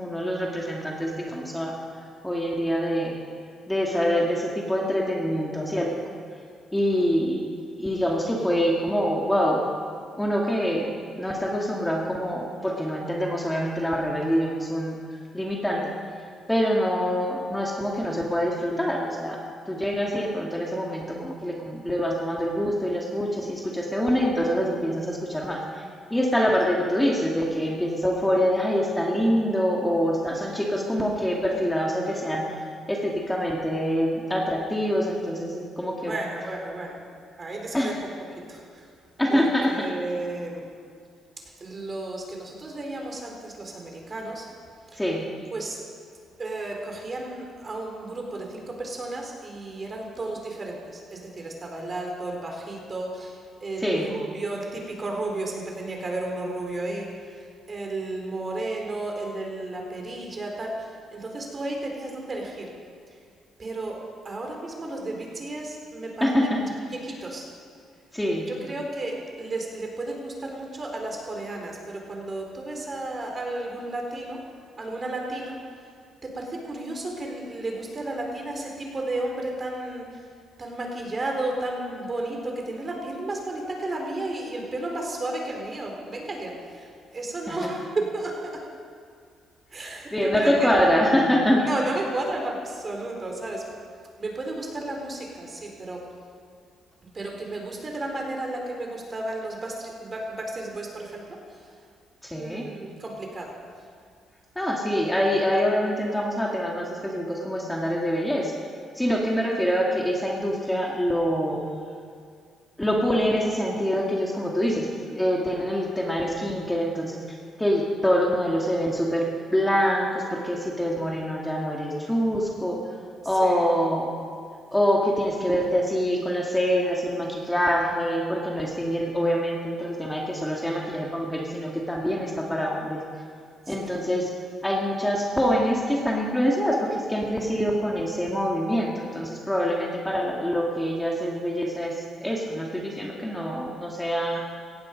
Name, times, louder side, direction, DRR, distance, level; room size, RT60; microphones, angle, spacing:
voice 1, 0.0-1.8 2.2-3.2 3.7-6.0 6.7-7.5 7.8-9.6 10.2-15.0 15.3-15.9 16.5-32.6 32.9-36.1 37.7-37.9 39.2-39.7 45.0-45.3 53.8-54.1 66.2-66.6 68.1-68.4 87.5-87.7 90.1-91.7 102.2-102.7 104.6-108.5 108.9-111.6 112.8-122.8 123.2-124.1 124.7-133.0 133.7-134.3 134.6-144.4, equal, 10° left, -2 dB, 2.3 m, -25 dB
voice 2, 36.0-37.0 37.4-38.1 38.4-38.9 39.3-40.6 41.6-44.5 44.9-45.0 45.5-45.8 46.4-62.7 63.1-63.2 63.6-67.5 68.4-74.5 74.8-75.7 76.2-80.3 80.6-88.7 89.7-90.7 91.6-93.7 94.2-96.1 97.1-101.8 102.3-103.6 123.2-123.6 133.7-133.9, right 2 dB, 35° right, 1 dB, 4.2 m, -33 dB
17.5 x 15.0 x 5.3 m, 2.2 s
cardioid pair, 80°, 0 cm